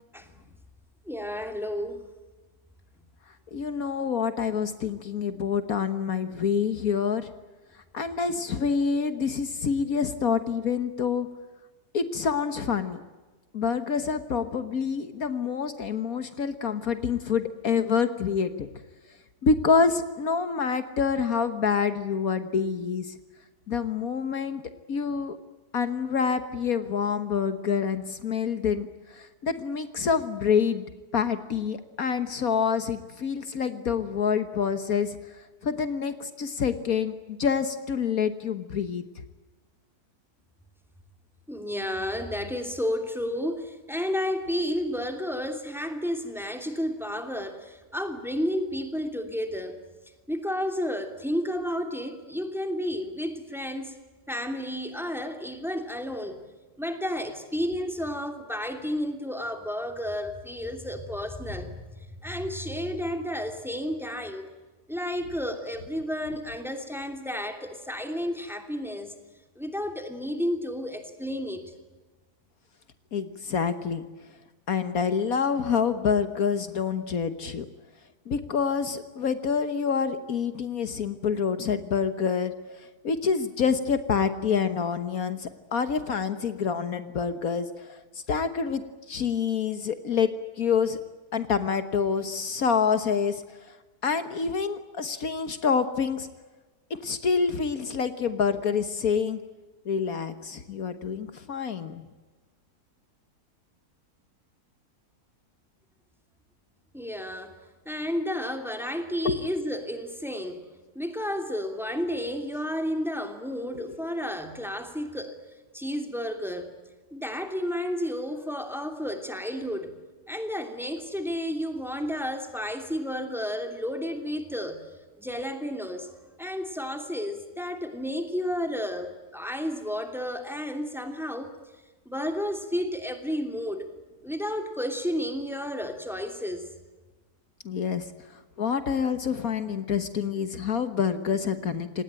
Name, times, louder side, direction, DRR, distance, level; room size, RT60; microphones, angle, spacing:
voice 1, 1.1-2.0 41.5-49.8 50.3-54.0 54.3-56.4 56.8-61.8 62.2-64.5 64.9-69.1 69.6-71.6 106.9-107.6 107.9-110.6 110.9-115.4 115.7-116.7 117.1-119.9 120.3-124.8 125.2-126.1 126.4-131.5 132.1-133.9 134.2-136.7, equal, ahead, 6 dB, 2.8 m, -31 dB
voice 2, 3.5-7.3 7.9-11.3 11.9-13.0 13.5-18.7 19.4-23.1 23.7-24.6 24.9-25.4 25.7-30.8 31.1-35.2 35.6-39.0 73.1-74.0 74.7-77.6 78.3-82.5 82.8-88.8 89.1-91.0 91.3-93.4 94.0-96.3 96.9-99.4 99.8-102.0 109.2-109.4 137.6-138.1 138.6-142.0, left 6 dB, 65° left, 11 dB, 1.7 m, -27 dB
26.5 x 19.5 x 9.0 m, 1.2 s
omnidirectional pair, 1.7 m